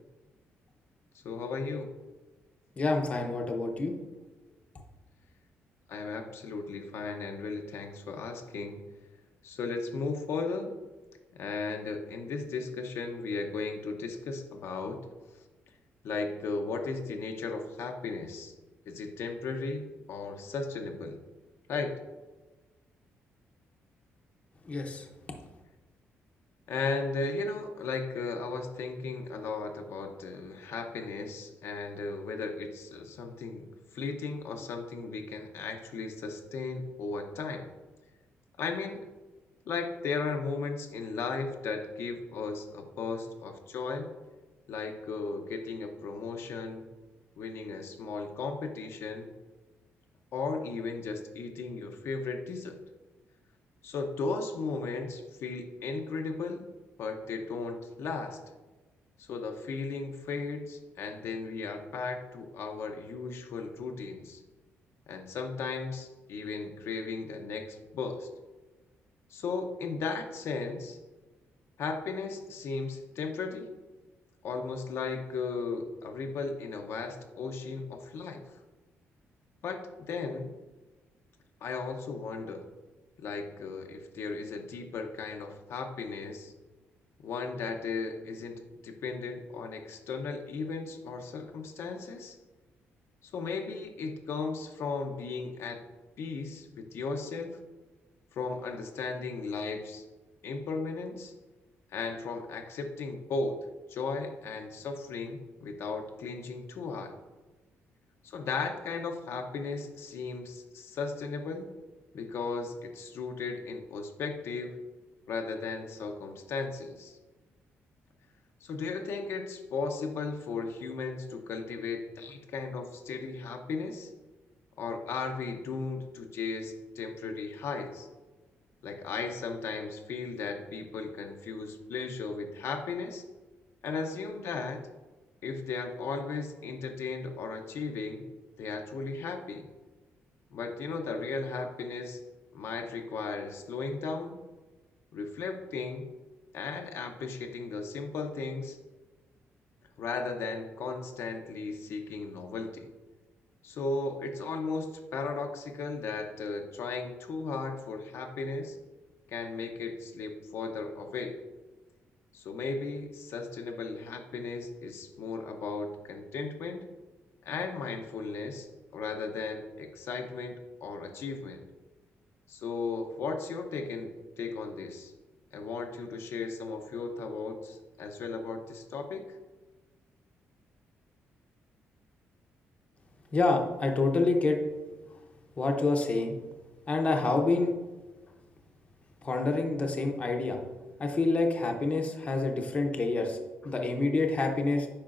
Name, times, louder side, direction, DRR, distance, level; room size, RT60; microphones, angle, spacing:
voice 1, 1.2-1.9 5.9-8.8 9.4-10.7 11.3-15.0 16.0-18.5 18.9-21.2 21.7-22.0 26.7-37.7 38.6-39.1 39.7-44.1 44.7-46.9 47.4-49.3 50.3-52.8 53.8-56.7 57.0-58.4 59.2-64.4 65.1-68.3 69.3-71.0 71.8-73.7 74.4-78.4 79.6-80.5 81.6-82.6 83.2-86.5 87.2-92.4 93.2-95.8 96.2-97.6 98.3-100.0 100.4-101.3 101.9-103.6 103.9-107.1 108.2-111.6 112.1-114.8 115.3-117.2 118.6-124.1 124.8-128.1 128.8-133.2 133.8-134.8 135.4-138.2 138.6-139.7 140.5-142.2 142.5-144.4 145.1-146.1 146.5-148.8 150.0-152.9 153.6-158.8 159.3-161.4 162.3-166.8 167.4-168.7 168.9-171.6 172.5-175.1 175.5-179.4, left 4 dB, 65° left, 4 dB, 0.6 m, -36 dB
voice 2, 2.8-3.9 24.6-25.1 183.3-184.6 185.6-186.3 186.9-187.7 189.2-190.6 191.0-194.9, left 3 dB, 30° left, 3 dB, 0.7 m, -27 dB
8.6 x 4.9 x 2.5 m, 1.2 s
cardioid pair, 135°, 5 cm